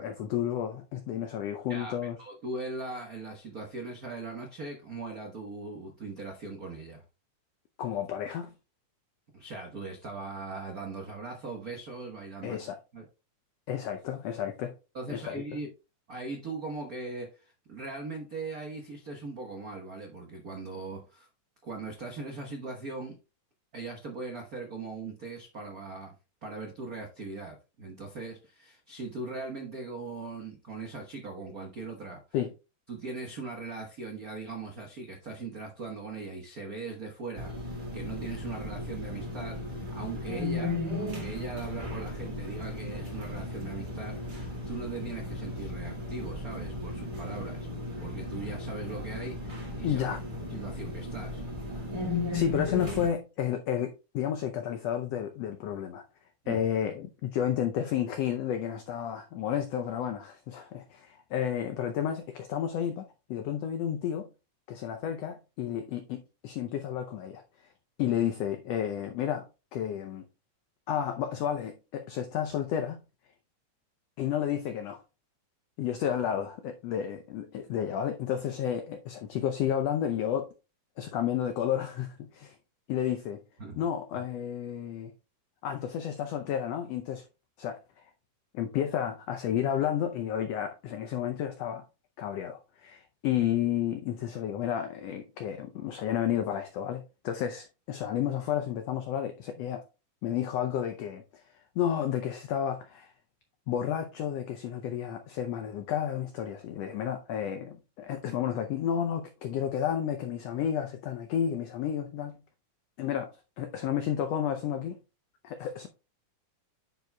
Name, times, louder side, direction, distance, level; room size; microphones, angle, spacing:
voice 1, 0.0-2.2 7.8-8.5 12.4-12.8 13.7-14.7 15.1-15.4 32.3-32.5 49.8-50.2 52.3-56.0 56.5-64.3 64.7-67.4 68.0-69.4 69.7-70.2 70.9-73.0 74.2-75.0 75.8-80.5 81.0-82.5 82.9-83.4 83.8-85.1 85.6-87.2 87.6-88.0 88.5-91.8 92.2-99.8 100.2-101.4 101.7-103.1 103.7-112.4 113.0-113.3 113.6-115.0 115.4-115.9, left 9 dB, 80° left, 1.5 m, -31 dB
voice 2, 1.7-7.0 9.3-12.6 12.9-13.0 14.9-15.7 16.1-21.3 21.6-23.2 23.7-26.1 26.4-32.2 32.9-47.7 48.0-50.0 50.5-51.4 56.4-56.6 83.6-83.8, right 3 dB, 80° right, 0.8 m, -40 dB
sound 1, 37.4-53.1, left 2 dB, 20° right, 1.3 m, -36 dB
9.3 x 7.2 x 2.2 m
omnidirectional pair, 3.6 m